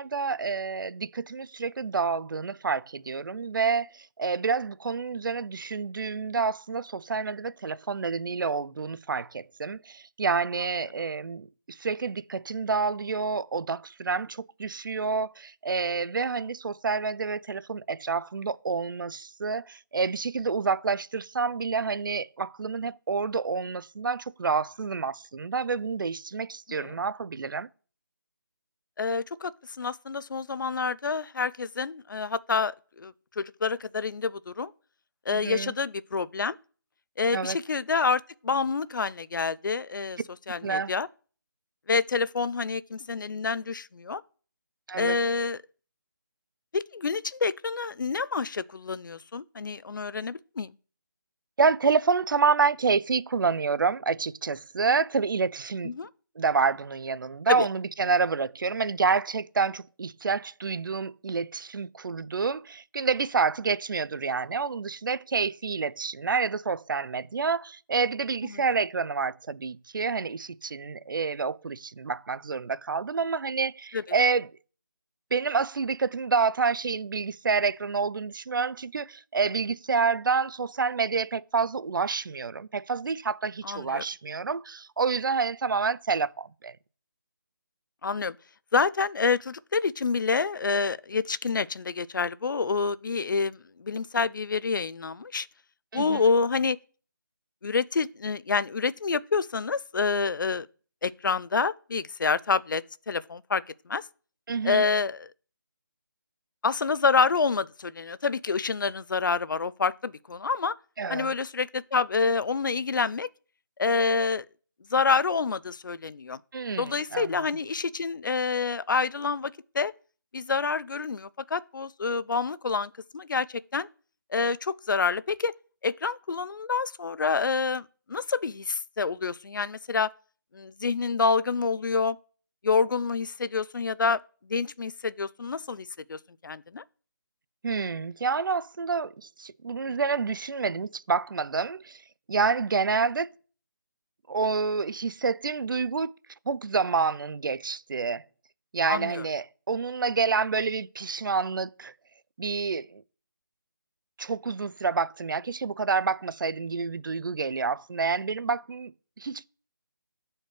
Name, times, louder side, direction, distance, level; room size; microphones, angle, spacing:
voice 1, 0.0-27.7 35.3-35.7 37.3-37.6 40.6-40.9 44.9-45.2 51.6-55.9 56.4-74.5 75.3-86.7 95.9-96.2 104.5-104.9 111.0-111.3 116.5-117.4 137.6-142.0 142.3-143.3 144.3-146.1 146.5-148.2 148.7-151.9 152.4-153.0 154.2-159.4, right 5 dB, 70° right, 0.4 m, -28 dB
voice 2, 29.0-29.5 29.8-34.7 35.3-36.6 37.2-40.2 40.5-41.1 41.9-44.2 45.0-45.6 46.7-50.7 55.8-56.1 57.5-57.7 68.4-68.6 73.9-74.0 83.6-84.0 88.0-88.3 88.7-95.5 95.9-96.8 97.6-100.7 101.0-104.0 104.6-105.3 106.6-110.7 111.1-113.3 113.8-114.4 114.9-116.4 116.8-119.9 120.3-123.9 124.3-125.5 125.8-130.1 130.5-132.2 132.6-134.2 134.5-136.8 148.9-149.2, left 4 dB, 65° left, 0.4 m, -27 dB
7.9 x 4.3 x 3.2 m
hypercardioid pair, 175°, 11 cm